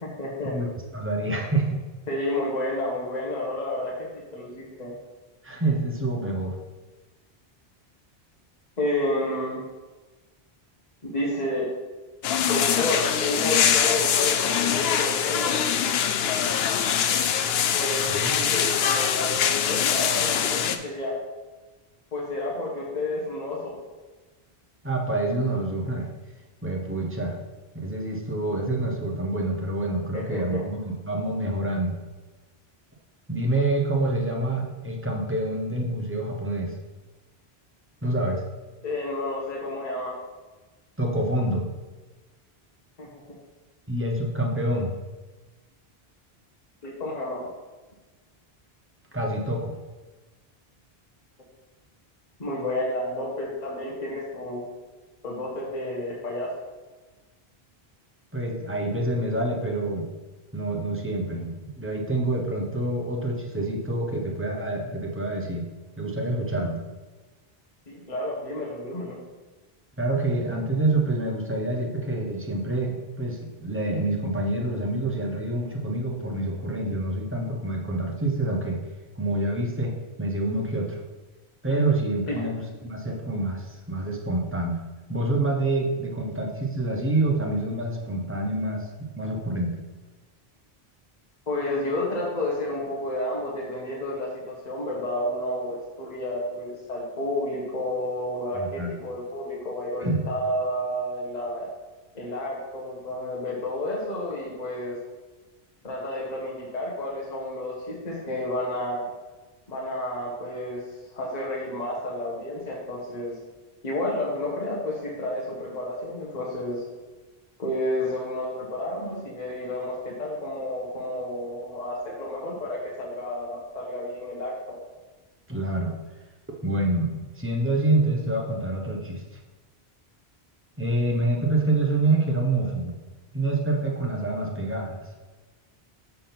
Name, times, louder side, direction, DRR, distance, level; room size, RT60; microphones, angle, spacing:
voice 1, 0.0-0.5 2.1-4.9 8.8-9.6 11.0-11.7 12.4-15.6 17.7-21.1 22.1-23.8 30.1-30.6 38.8-40.1 43.0-43.1 46.8-47.4 52.4-54.6 55.2-56.5 67.9-69.2 82.3-82.5 91.5-101.7 102.1-105.0 105.8-109.1 109.7-110.8 111.1-113.4 113.8-116.8 117.6-124.8, left 1 dB, 45° left, -4 dB, 1.4 m, -30 dB
voice 2, 0.9-1.8 5.4-6.5 18.1-18.3 24.8-26.1 26.6-27.4 27.7-31.9 33.3-36.7 38.0-38.4 41.0-41.6 43.9-44.9 49.1-49.7 58.3-60.1 60.5-65.6 66.0-66.8 70.0-78.8 79.2-81.0 81.6-84.8 85.1-88.9 89.2-89.7 98.5-98.9 100.0-100.2 125.5-125.9 126.6-129.2 130.8-132.9 133.3-135.1, right 2 dB, 15° right, -1 dB, 1.0 m, -27 dB
sound 1, 12.2-20.8, left 8 dB, 75° left, 0.8 m, -23 dB
6.7 x 3.7 x 5.9 m, 1.2 s
omnidirectional pair, 1.1 m